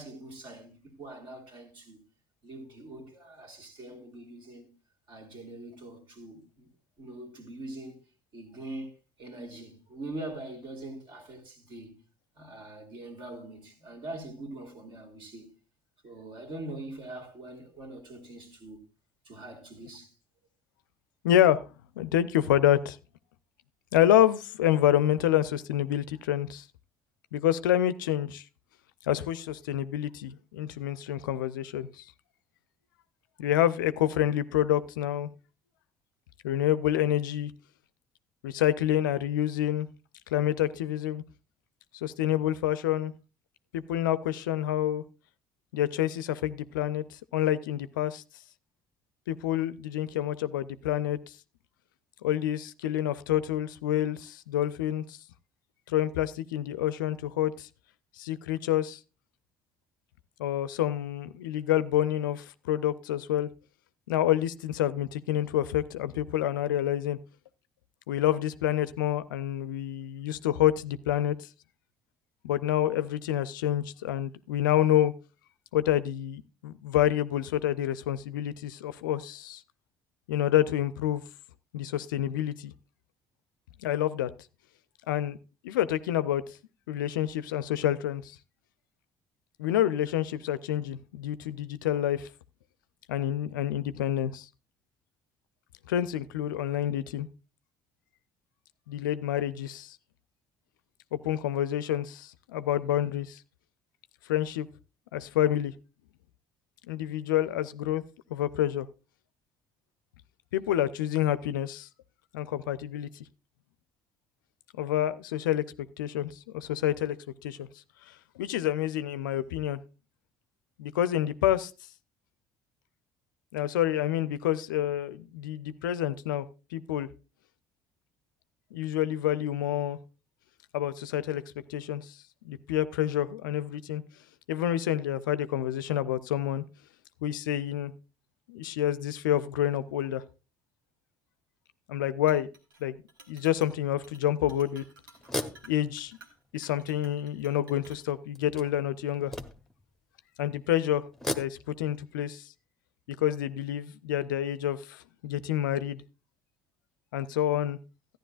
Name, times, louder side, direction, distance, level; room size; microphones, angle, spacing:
voice 1, 0.0-2.0 2.4-4.7 5.1-6.7 7.0-8.0 8.3-12.0 12.4-15.5 16.0-18.9 19.2-20.1, right 2 dB, 45° right, 2.2 m, -43 dB
voice 2, 21.2-21.7 22.0-23.0 23.9-26.6 27.3-28.4 29.1-32.0 33.4-35.3 36.4-37.5 38.4-39.9 40.3-41.2 41.9-43.1 43.7-45.0 45.7-48.2 49.3-51.2 52.2-55.2 55.9-57.7 58.2-59.0 60.4-63.5 64.1-67.2 68.1-71.4 72.4-75.1 75.7-79.6 80.3-81.2 81.7-82.7 83.8-84.3 85.1-85.4 85.6-86.4 86.9-88.3 89.6-92.3 93.1-94.5 95.9-97.3 98.9-100.0 101.1-103.4 104.3-104.7 105.1-105.7 106.9-108.0 108.3-108.9 110.5-111.9 112.3-113.1 114.8-115.6 116.0-117.2 117.4-117.7 118.4-119.8 120.8-121.7 123.5-127.1 128.7-130.0 130.7-131.4 131.7-132.2 132.4-134.0 134.5-136.6 137.2-137.9 138.5-140.2 141.9-142.5 142.8-143.0 143.3-144.8 145.6-146.2 146.5-149.3 150.4-151.0 151.4-152.5 153.1-156.0 157.1-157.8, left 12 dB, 70° left, 0.4 m, -28 dB
Chink clink, 142.3-142.8 143.1-143.8 144.0-144.2 144.5-148.0, right 2 dB, 80° right, 1.5 m, -55 dB
sound 1, 144.0-144.1 145.1-146.5 147.2-147.3 148.3-149.9 151.1-151.9, left 1 dB, 5° left, 0.9 m, -37 dB
14.5 x 10.0 x 2.4 m
figure-of-eight pair, 50°, 11 cm